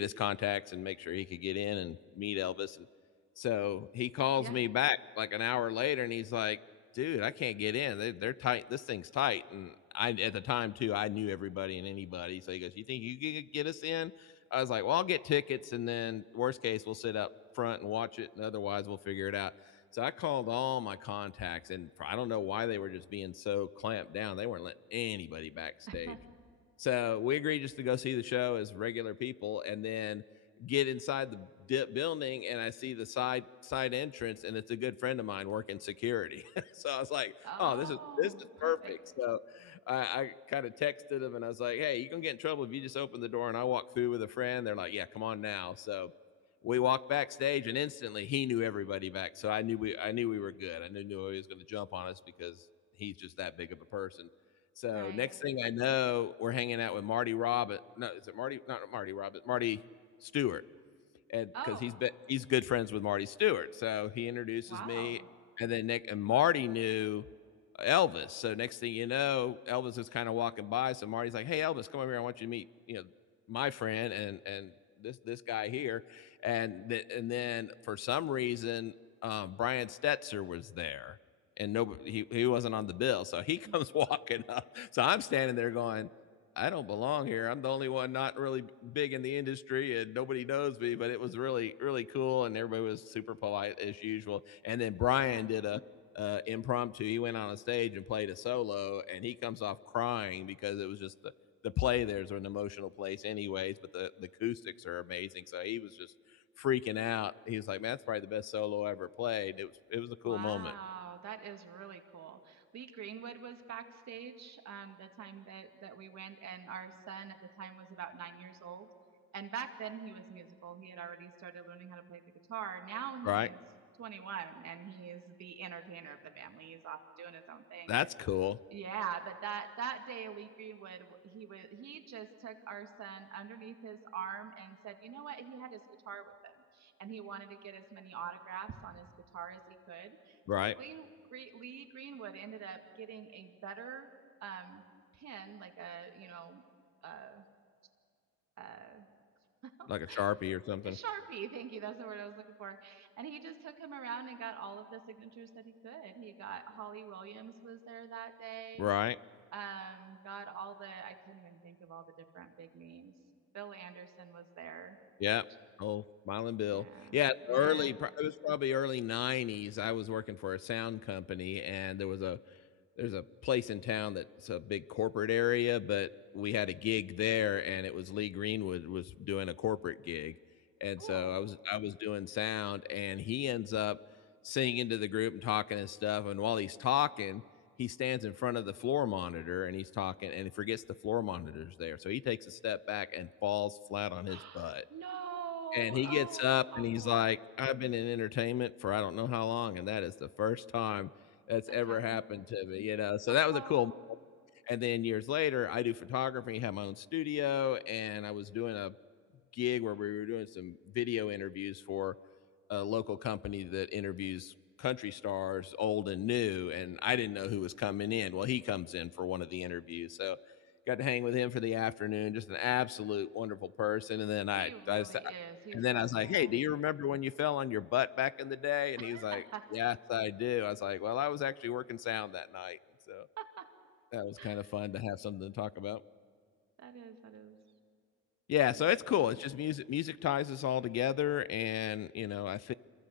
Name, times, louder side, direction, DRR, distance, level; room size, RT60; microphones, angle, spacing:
voice 1, 0.0-2.9 3.4-6.6 6.9-17.3 17.5-19.5 19.9-26.1 26.8-30.2 30.6-37.3 37.6-38.3 38.6-46.1 46.6-52.6 53.0-54.3 54.8-59.8 60.2-60.6 61.3-65.2 65.6-67.3 67.8-73.1 73.5-74.7 75.0-78.9 79.2-81.2 81.6-86.1 86.6-95.8 96.1-101.1 101.6-106.1 106.6-110.7 123.2-123.5 127.9-128.6 140.5-140.8 149.9-151.0 158.8-159.2 165.2-165.4 165.8-166.9 167.1-172.4 173.0-176.1 176.3-180.3 180.8-184.0 184.4-187.4 187.8-194.8 195.7-201.1 201.5-203.9 204.7-208.9 209.5-212.1 212.7-214.5 214.8-220.4 220.9-225.2 225.7-229.4 229.7-232.8 233.1-233.3 234.1-236.0 238.5-242.7, left 12 dB, 60° left, 20 dB, 0.6 m, -34 dB
voice 2, 25.9-26.2 37.4-38.9 54.9-55.3 61.5-61.9 64.7-65.3 83.7-83.8 95.3-95.4 110.2-118.9 119.3-122.2 122.5-123.6 124.0-127.9 128.7-135.8 136.1-139.1 139.3-140.4 140.8-144.1 144.4-144.8 145.1-146.6 147.0-147.4 148.6-149.1 149.6-150.3 150.8-158.9 159.5-163.1 163.5-165.3 166.7-167.2 167.5-167.9 181.0-181.4 194.3-197.2 201.7-202.2 203.5-204.0 224.5-226.5 229.0-229.6 233.4-233.7 234.4-234.6 236.8-237.6 238.8-239.4, right 8 dB, 65° right, 6 dB, 2.2 m, -45 dB
26.5 x 23.0 x 6.7 m, 2.1 s
cardioid pair, 90°, 30 cm